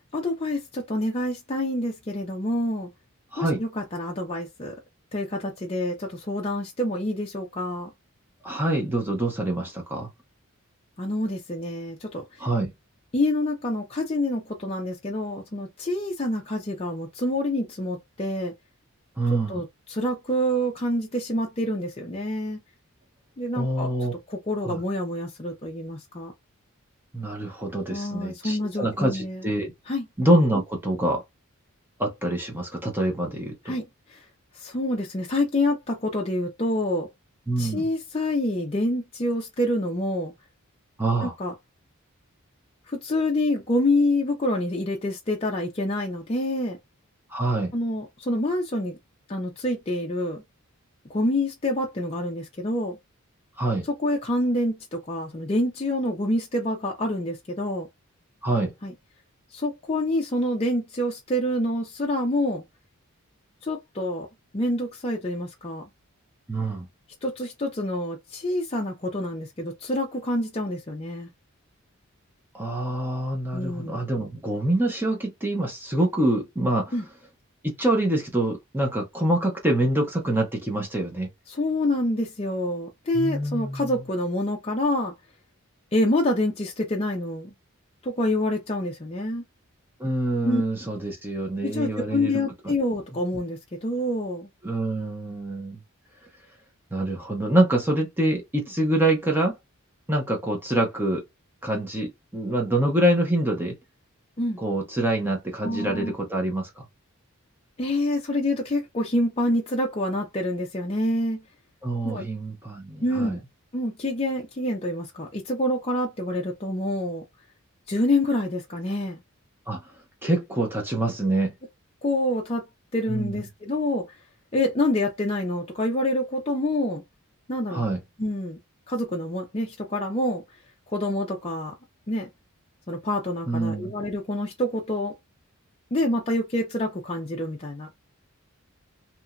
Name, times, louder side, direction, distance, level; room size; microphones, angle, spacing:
voice 1, 0.1-2.9 3.4-4.7 5.1-7.9 11.0-12.2 13.1-18.5 19.5-22.6 23.4-23.9 24.3-26.3 27.9-29.5 29.9-30.1 33.7-33.8 34.1-34.2 34.5-37.1 37.6-40.3 41.2-41.5 42.9-46.8 47.7-49.0 49.3-50.4 51.1-53.0 53.8-57.9 58.8-58.9 59.5-62.6 63.6-64.3 64.5-65.8 67.2-71.3 73.5-74.0 76.9-77.0 81.5-85.1 85.9-87.5 88.0-89.4 90.4-90.6 91.6-94.5 104.4-104.6 105.6-106.1 107.8-111.4 112.0-112.3 113.0-113.4 113.7-117.2 117.9-119.2 122.0-122.6 122.9-124.1 124.5-127.0 127.5-127.9 128.2-128.6 128.9-130.4 130.9-131.8 132.1-132.3 132.9-135.1 135.9-138.0, left 1 dB, 25° left, 0.5 m, -27 dB
voice 2, 8.4-10.1 12.4-12.7 19.2-19.6 23.5-24.1 24.6-24.8 27.1-29.7 30.2-31.2 32.0-33.7 37.5-37.9 41.0-41.3 47.3-47.7 53.6-53.9 58.4-58.7 66.5-66.8 72.5-76.9 77.6-81.3 83.1-83.9 90.0-92.4 94.6-95.8 96.9-99.6 100.1-101.2 101.6-103.8 104.6-106.8 111.8-113.4 119.7-119.8 120.2-121.5 123.1-123.4 127.7-128.0 133.5-133.9, right 1 dB, 10° right, 0.7 m, -25 dB
2.9 x 2.6 x 2.2 m
head